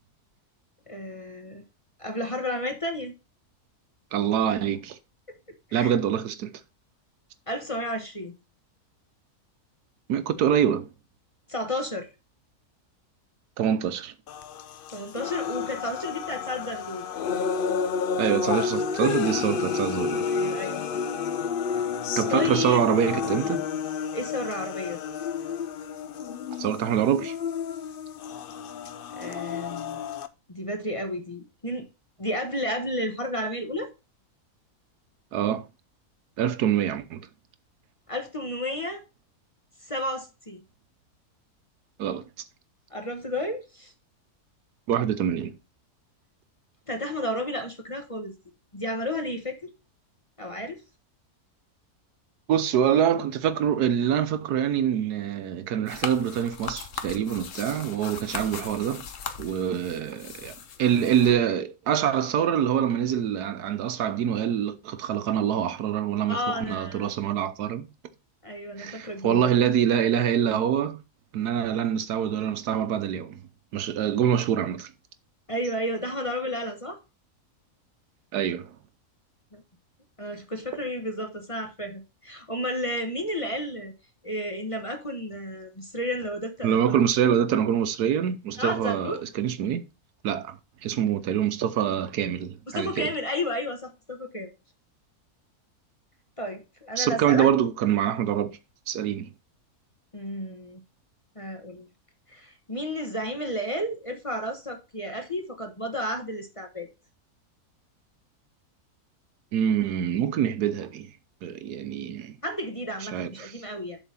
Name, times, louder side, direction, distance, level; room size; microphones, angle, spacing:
voice 1, 0.9-1.6 2.0-3.1 5.7-5.9 7.5-8.3 11.5-12.1 14.9-17.1 20.3-21.1 22.3-22.8 24.1-25.0 29.1-30.0 30.5-31.9 32.2-33.9 38.1-39.0 39.8-40.6 42.9-43.9 46.9-48.3 48.7-49.7 50.4-50.8 66.3-67.1 68.4-69.5 75.5-77.0 79.5-79.6 80.2-83.9 84.2-87.0 88.6-89.2 92.7-94.5 96.4-97.5 100.1-100.8 101.4-101.9 102.3-106.9 112.4-114.0, left 1 dB, 25° left, 0.9 m, -32 dB
voice 2, 4.1-5.0 5.7-6.5 10.1-10.9 13.6-14.1 18.2-20.3 22.2-23.7 26.6-27.4 35.3-35.6 36.4-37.3 42.0-42.2 44.9-45.6 52.5-59.0 59.4-67.9 68.8-71.0 71.3-73.4 73.7-74.9 78.3-78.7 86.6-89.8 90.2-93.1 97.0-98.6 98.9-99.3 109.5-111.1 111.4-112.4 113.1-113.5, right 9 dB, 90° right, 1.3 m, -25 dB
sound 1, 14.3-30.3, left 6 dB, 80° left, 0.5 m, -30 dB
sound 2, 55.9-61.3, left 7 dB, 60° left, 1.1 m, -39 dB
7.4 x 4.0 x 5.6 m
omnidirectional pair, 1.6 m